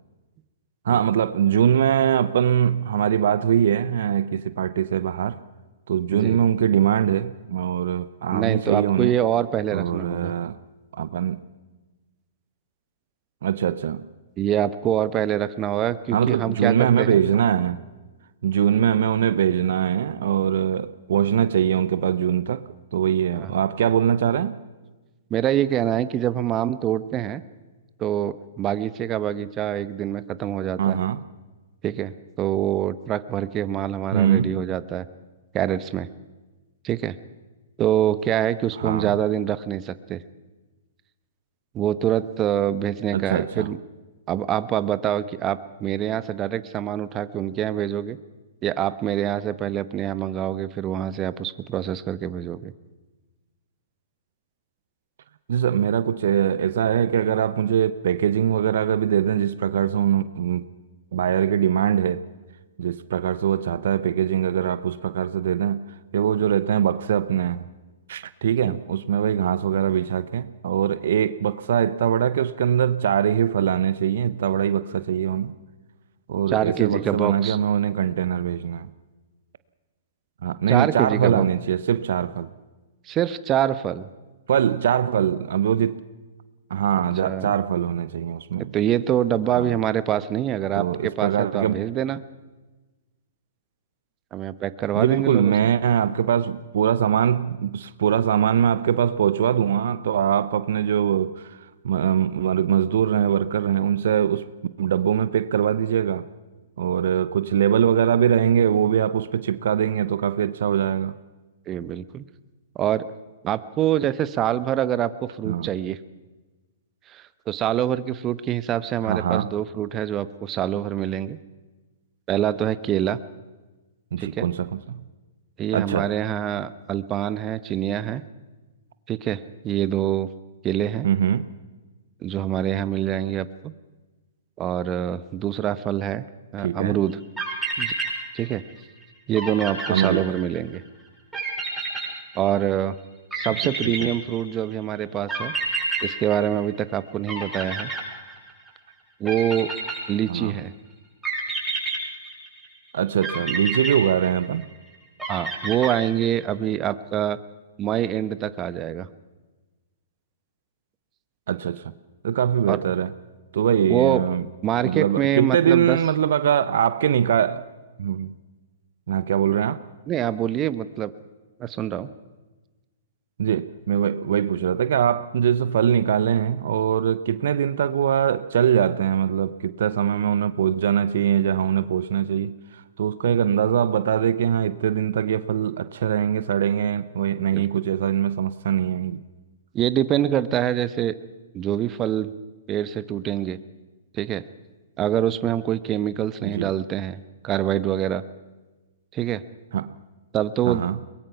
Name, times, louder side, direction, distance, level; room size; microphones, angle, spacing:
voice 1, 0.8-5.4 5.9-9.2 9.7-10.6 10.9-11.4 13.4-14.0 16.1-17.8 18.4-24.6 30.8-31.2 34.1-34.6 38.8-39.1 43.1-43.7 55.5-60.6 61.1-62.2 62.8-65.9 66.1-67.6 68.1-75.5 76.3-78.9 80.4-82.5 84.5-86.0 86.7-88.7 89.5-89.8 90.7-91.8 94.9-101.6 101.8-104.5 104.8-106.3 106.8-111.2 115.4-115.7 119.0-119.5 124.1-125.0 125.7-126.1 131.0-131.5 136.6-137.0 139.9-140.2 143.5-144.1 150.3-150.6 152.9-154.6 161.5-161.8 162.2-163.1 163.5-164.5 164.8-167.6 168.0-168.3 169.1-169.8 173.4-189.2 196.4-196.7 199.7-199.9 200.6-201.0, right 9 dB, 65° right, 0.7 m, -22 dB
voice 2, 8.3-10.3 14.4-17.2 23.3-23.5 25.3-27.4 28.0-31.0 31.8-35.0 35.5-36.1 36.8-37.1 37.8-40.2 41.7-43.8 44.3-48.2 48.6-52.7 68.6-68.7 76.5-77.6 80.7-81.5 83.1-84.1 87.2-87.5 88.7-92.2 94.3-95.5 111.7-112.2 112.7-113.1 113.4-116.0 117.1-121.4 122.3-123.2 124.2-124.5 125.6-128.2 129.1-130.3 130.6-131.1 132.2-133.5 134.6-136.2 136.5-137.2 137.8-137.9 138.3-138.6 139.3-140.8 142.3-143.0 143.3-145.5 146.0-147.9 149.2-149.7 150.1-150.7 155.3-157.4 157.8-159.1 162.7-162.8 163.9-164.2 164.6-166.0 170.1-171.1 171.6-172.1 187.5-187.7 189.7-191.2 191.5-192.3 192.7-193.6 194.1-194.4 195.0-197.2 197.4-198.2 199.1-199.4 200.3-200.8, right 11 dB, 25° right, 0.9 m, -25 dB
sound 1, 137.1-137.2 137.4-138.7 139.0-139.1 139.3-140.8 141.3-142.7 143.3-144.6 145.3-147.0 147.3-148.7 149.2-150.5 151.2-152.7 153.2-154.7 155.2-156.4, right 4 dB, 5° right, 7.2 m, -30 dB
22.5 x 21.5 x 5.8 m
hypercardioid pair, 125°, 0 cm